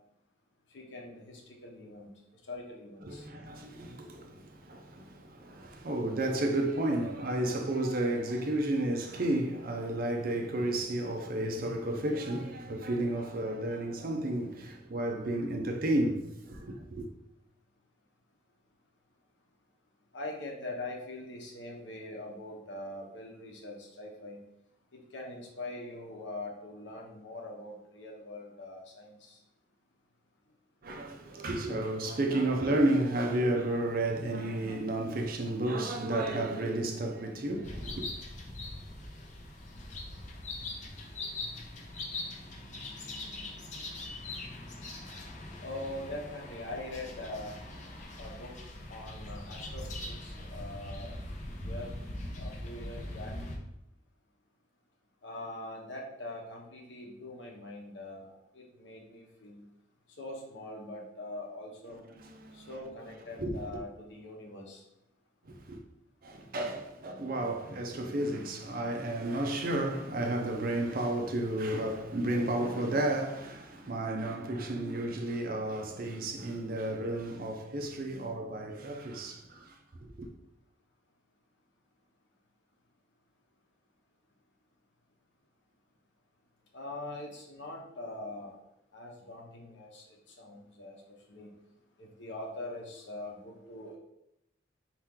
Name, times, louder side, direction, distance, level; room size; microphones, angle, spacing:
voice 1, 0.7-2.1 2.5-3.3 20.1-24.4 24.9-29.4 45.6-47.5 48.2-48.5 48.9-51.1 51.6-51.9 52.4-53.3 55.2-59.6 60.2-62.0 62.5-64.8 86.7-88.6 88.9-91.5 92.0-94.0, left 2 dB, 70° left, 1.0 m, -43 dB
voice 2, 3.0-17.0 30.8-38.0 62.2-62.7 63.4-63.5 65.5-65.8 66.2-79.7 80.2-80.3, right 1 dB, 50° right, 0.6 m, -32 dB
sound 1, 37.6-53.6, left 2 dB, 40° left, 0.6 m, -41 dB
4.4 x 3.0 x 3.7 m
head